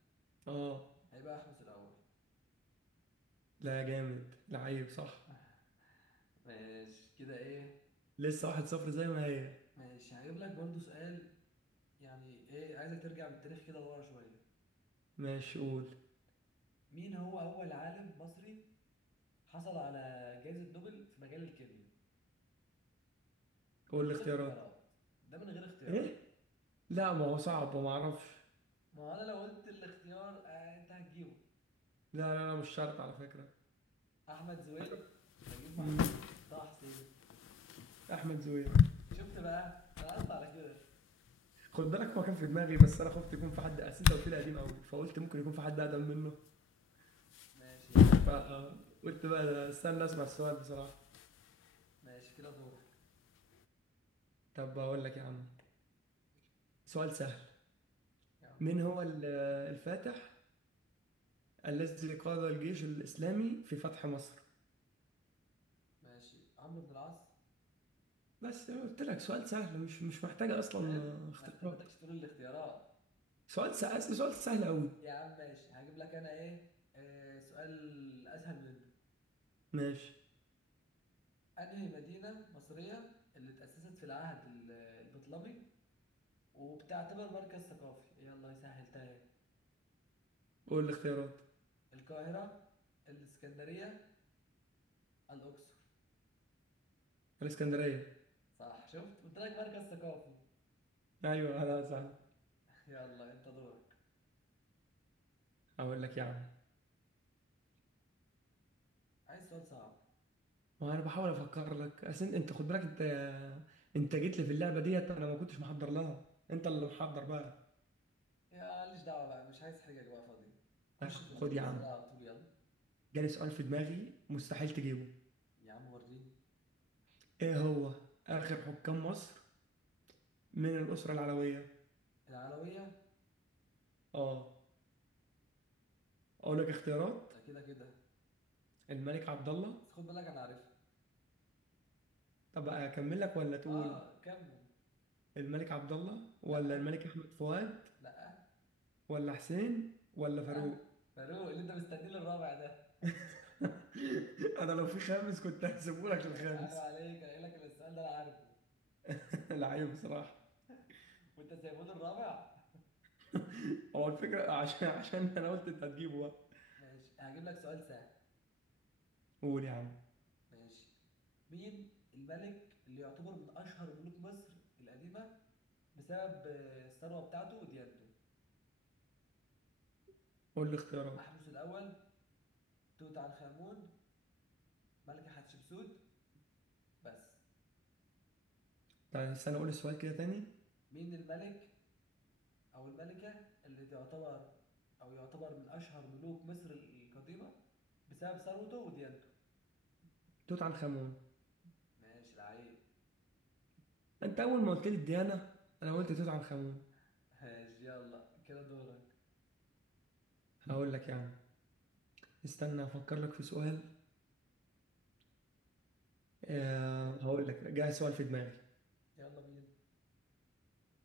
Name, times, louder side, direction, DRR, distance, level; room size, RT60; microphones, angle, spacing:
voice 1, 0.5-0.9 3.6-5.2 8.2-9.6 15.2-15.9 23.9-24.5 25.9-26.2 26.9-28.4 32.1-33.5 35.8-36.1 38.1-38.8 41.6-46.4 48.3-51.0 54.5-55.5 56.9-57.4 58.6-60.3 61.6-64.3 68.4-71.3 71.6-71.8 73.5-75.0 79.7-80.1 90.7-91.3 97.4-98.1 101.2-102.1 105.8-106.5 110.8-116.2 116.5-117.6 121.0-121.8 123.1-125.1 127.4-129.3 130.5-131.7 134.1-134.5 136.4-137.2 138.9-139.8 142.5-144.0 145.4-147.8 149.1-150.8 153.0-156.7 159.0-160.3 160.9-161.2 163.2-166.8 169.4-169.9 180.6-181.2 189.1-190.5 200.5-201.1 204.2-205.5 205.8-206.8 210.6-211.3 212.4-213.9 216.4-218.6, right 2 dB, 40° right, 2 dB, 0.5 m, -39 dB
voice 2, 1.1-2.0 5.3-6.2 6.4-7.8 9.8-11.3 12.0-14.4 16.9-18.6 19.5-21.9 23.9-24.7 25.2-26.0 28.9-31.4 34.3-35.0 35.4-36.2 36.5-37.1 39.1-40.8 47.5-48.6 52.0-52.8 58.4-58.9 66.0-67.2 70.8-71.1 71.4-72.8 75.0-76.6 76.9-78.9 81.6-83.1 83.3-85.6 86.5-89.2 91.9-92.6 93.0-94.0 95.3-95.8 98.6-100.4 102.7-103.8 109.3-109.9 118.5-120.5 121.0-122.5 125.6-126.3 132.3-132.9 137.5-137.9 139.9-140.6 143.7-144.7 146.5-146.8 148.0-148.4 150.3-150.7 151.2-152.7 153.0-153.1 156.1-158.6 160.7-162.4 166.8-168.1 170.5-170.9 171.5-171.9 172.1-172.6 172.9-175.4 175.9-178.1 181.2-182.0 183.0-183.9 185.0-185.9 187.0-187.2 190.9-191.6 192.7-194.5 195.0-197.5 198.1-199.2 202.0-202.8 207.3-209.0 216.5-217.3 219.2-219.7, left 1 dB, 40° left, 1 dB, 1.6 m, -50 dB
sound 1, 34.9-35.0 35.4-38.3 38.6-40.4 40.9-41.0 41.2-41.4 42.2-42.3 42.5-44.8 47.3-48.8 49.2-51.4 52.4-52.5 53.5-53.6, left 7 dB, 75° left, 0.3 m, -33 dB
9.3 x 4.1 x 6.9 m, 0.70 s
head